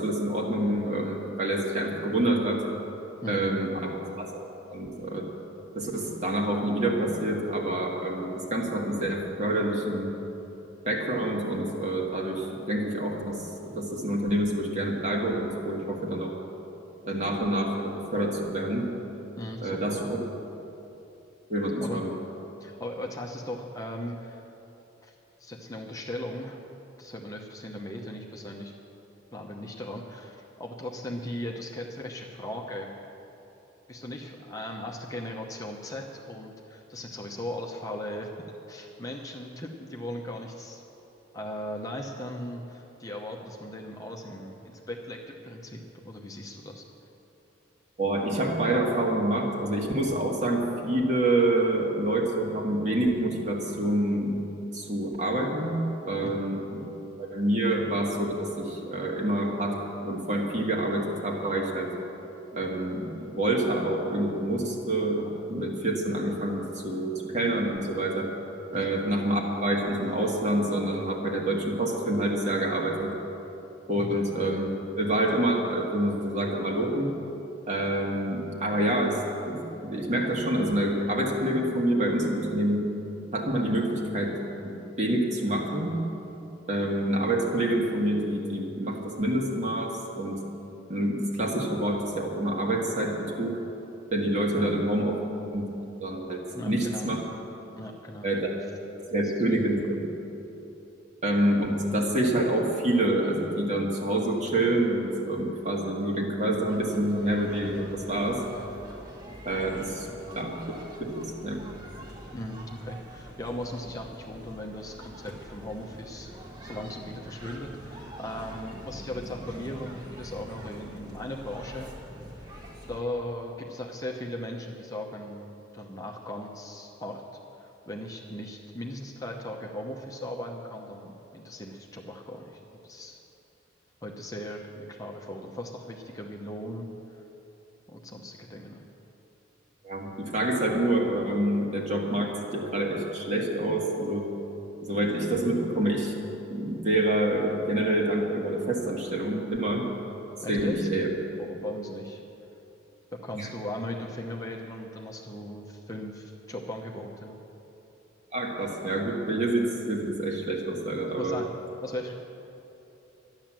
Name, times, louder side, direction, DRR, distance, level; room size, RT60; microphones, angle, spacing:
voice 1, 0.0-2.6 3.3-3.9 4.2-5.3 5.7-10.1 10.8-16.3 17.0-18.9 19.6-20.2 21.5-22.1 48.0-54.4 54.7-56.8 57.2-61.9 62.5-68.3 68.7-73.1 73.9-74.7 75.0-77.1 77.7-79.2 79.5-82.9 83.3-86.1 86.7-90.4 90.9-93.6 94.1-95.2 95.5-97.2 98.2-98.5 99.1-100.0 101.2-108.4 109.5-110.1 110.4-111.6 139.8-144.3 144.8-146.1 146.5-149.9 150.5-151.1 153.3-153.5 158.3-161.4, right 1 dB, 35° right, 0 dB, 1.8 m, -27 dB
voice 2, 19.4-20.1 21.8-22.0 22.6-24.5 25.0-25.1 25.4-26.6 27.0-28.7 29.3-33.0 33.9-38.3 38.7-40.8 41.3-46.8 56.2-56.4 68.7-68.9 74.0-74.1 94.5-94.7 96.5-97.1 97.7-98.3 99.2-99.9 112.3-116.3 116.6-121.9 122.3-127.2 127.6-133.2 134.0-136.9 137.9-138.8 150.4-150.9 151.3-152.2 153.1-157.4 161.2-161.6 161.8-162.1, left 1 dB, 20° left, 0 dB, 0.8 m, -38 dB
sound 1, 106.7-123.0, equal, 20° right, 1.4 m, -44 dB
12.0 x 10.5 x 7.5 m, 3.0 s
head